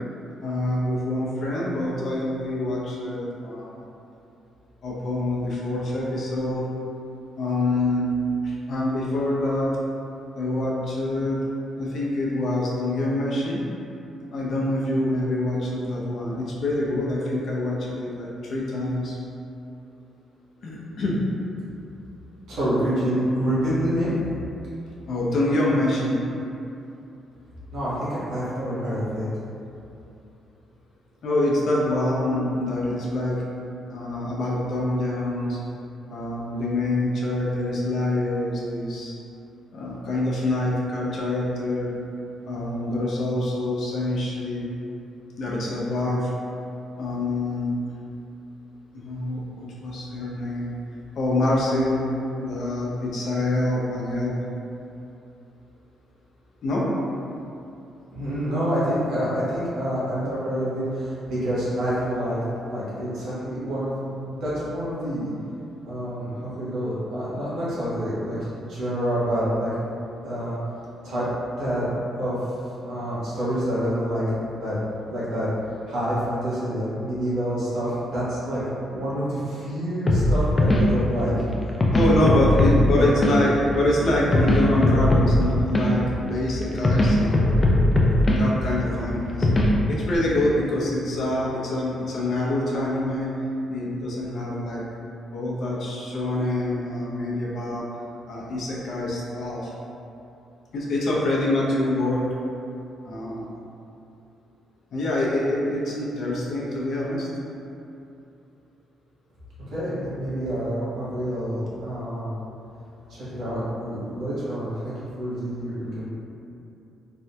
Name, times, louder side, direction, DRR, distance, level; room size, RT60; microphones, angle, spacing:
voice 1, 0.4-3.7 4.8-6.7 7.4-8.1 8.4-9.7 10.4-11.4 11.8-13.6 14.3-19.2 20.6-21.2 25.1-26.2 31.2-33.4 33.9-35.6 36.1-39.1 39.7-41.9 42.5-44.7 45.4-46.3 47.0-47.7 48.9-50.7 51.1-52.0 52.4-54.3 56.6-56.9 81.9-87.5 88.3-89.5 89.9-93.3 93.7-94.8 95.3-97.8 98.3-99.7 100.7-102.2 103.0-103.5 104.9-107.3, left 1 dB, 60° left, -5 dB, 0.6 m, -25 dB
voice 2, 22.5-24.1 27.7-29.3 58.1-62.4 62.6-64.0 64.3-65.3 65.9-68.4 68.7-69.7 70.2-70.6 71.0-71.2 71.6-71.9 72.1-72.3 72.9-74.2 74.6-74.8 75.0-75.5 75.9-78.6 78.9-81.3 82.1-83.4 109.7-112.3 113.1-116.1, equal, 75° right, -11 dB, 1.3 m, -27 dB
sound 1, 80.1-90.2, left 1 dB, 25° left, 0.4 m, -21 dB
3.5 x 2.6 x 2.2 m, 2.7 s
cardioid pair, 90°, 0 cm